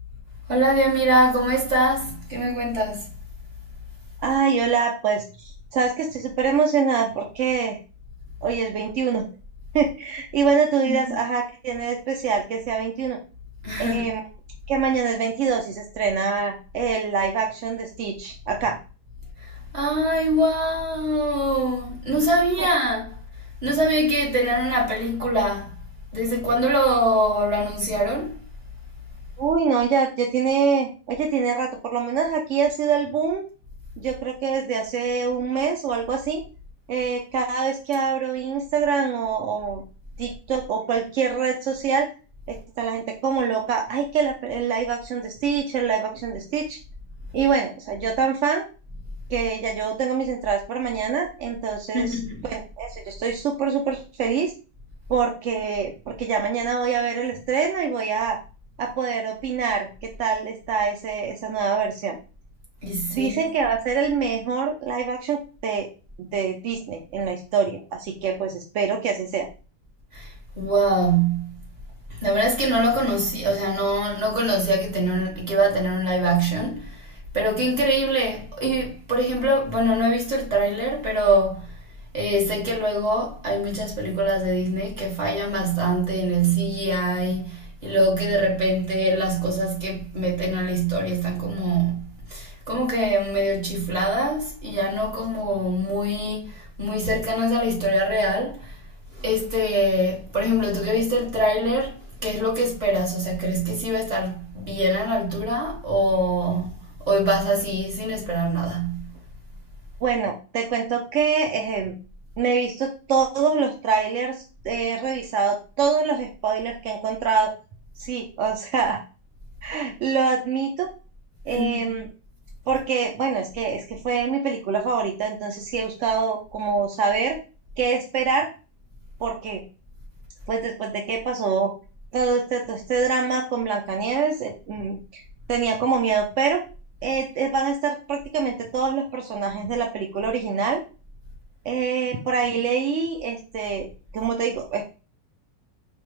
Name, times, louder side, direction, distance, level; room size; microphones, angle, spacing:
voice 1, 0.5-3.1 10.9-11.0 13.6-14.0 19.4-23.2 23.6-25.7 26.1-28.3 51.9-52.4 62.8-63.4 70.1-71.5 72.1-81.7 82.1-98.8 99.1-109.1 121.5-121.9, right 1 dB, 25° right, 1.2 m, -23 dB
voice 2, 4.2-7.8 8.4-9.3 9.7-13.2 13.8-14.3 14.7-18.8 22.6-22.7 29.4-33.4 34.0-36.4 36.9-39.8 40.2-42.1 42.5-46.8 47.3-48.6 49.3-52.2 52.4-54.5 55.1-58.4 58.8-62.2 63.1-65.9 66.2-69.5 110.0-112.0 112.4-117.5 118.0-119.0 119.6-120.9 121.5-122.1 122.7-127.4 127.8-128.5 129.2-129.6 130.5-131.7 132.1-135.2 135.5-136.6 137.0-140.8 141.6-143.9 144.1-144.8, right 6 dB, 75° right, 0.6 m, -25 dB
5.2 x 2.3 x 3.1 m
omnidirectional pair, 1.8 m